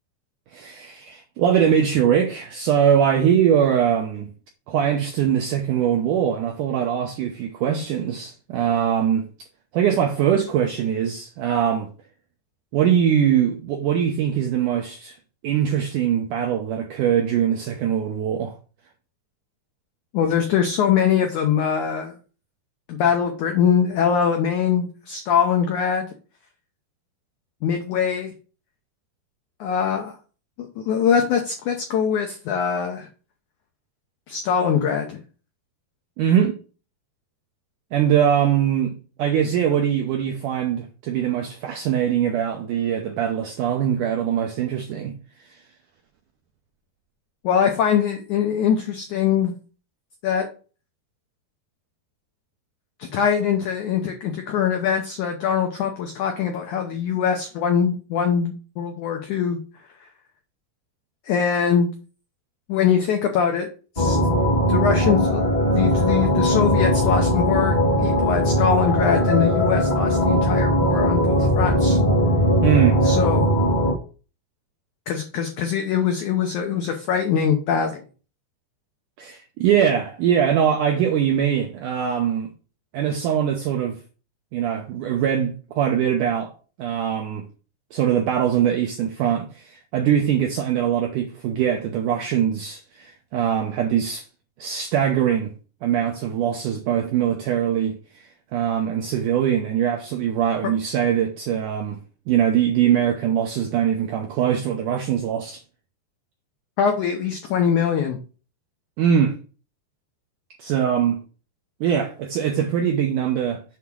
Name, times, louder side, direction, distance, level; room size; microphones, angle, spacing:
voice 1, 0.5-4.3 4.7-9.3 9.7-11.9 12.7-15.1 15.4-18.6 36.2-36.6 37.9-45.1 45.5-45.6 72.6-73.0 79.2-82.5 82.9-84.0 84.5-87.5 87.9-94.2 94.6-95.5 95.8-102.0 102.3-105.6 109.0-109.4 110.6-111.2 111.8-113.6, right 9 dB, 80° right, 1.8 m, -22 dB
voice 2, 20.1-22.2 22.9-26.1 27.6-28.3 29.6-30.2 30.6-33.1 34.3-35.2 47.4-49.5 50.2-50.5 53.0-59.6 61.2-61.9 62.7-63.7 64.0-64.2 64.7-65.4 65.8-72.0 73.0-73.5 75.1-78.0 106.8-108.2, left 7 dB, 80° left, 1.7 m, -22 dB
sound 1, 64.0-73.9, equal, 25° left, 1.0 m, -19 dB
7.7 x 3.5 x 6.2 m
omnidirectional pair, 4.7 m